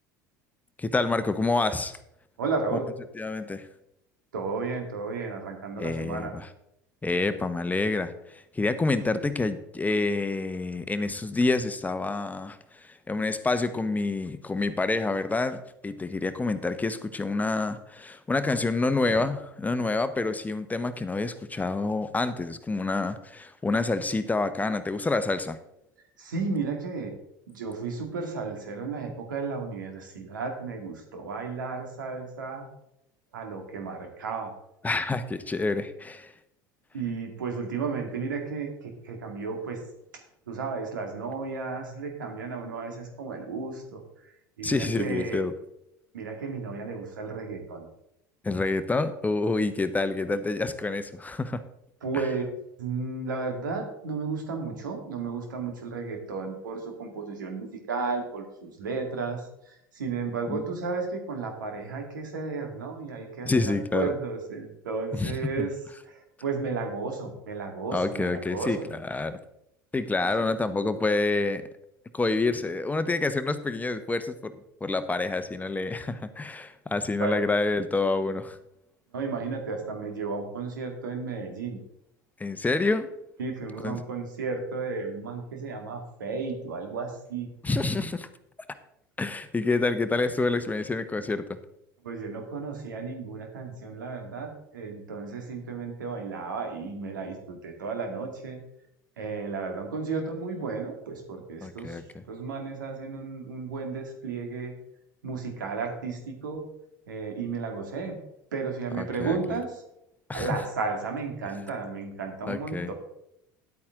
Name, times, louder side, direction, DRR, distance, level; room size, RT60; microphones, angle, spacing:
voice 1, 0.8-2.0 3.2-3.7 5.8-6.5 7.0-25.6 34.8-36.3 44.6-45.5 48.4-51.6 60.5-60.6 63.5-64.1 65.1-65.3 65.6-65.7 67.9-68.8 69.1-69.4 69.9-71.7 72.1-74.6 74.8-78.6 82.4-83.1 83.8-84.0 87.6-88.3 89.2-91.6 101.6-102.0 109.0-109.6 110.3-110.5 112.5-112.9, left 3 dB, 15° left, 11 dB, 1.0 m, -28 dB
voice 2, 2.4-2.9 4.3-6.3 26.2-27.1 27.5-32.7 33.3-34.5 36.9-39.8 40.1-45.4 46.1-47.9 52.0-52.4 52.8-65.7 66.0-68.9 77.2-77.4 79.1-81.8 83.4-87.5 92.0-98.6 99.2-102.0 102.3-104.7 105.2-106.6 107.1-108.2 108.5-109.8 110.3-112.9, right 4 dB, 85° right, 4 dB, 2.2 m, -33 dB
10.5 x 8.6 x 3.8 m, 0.80 s
hypercardioid pair, 75°, 10 cm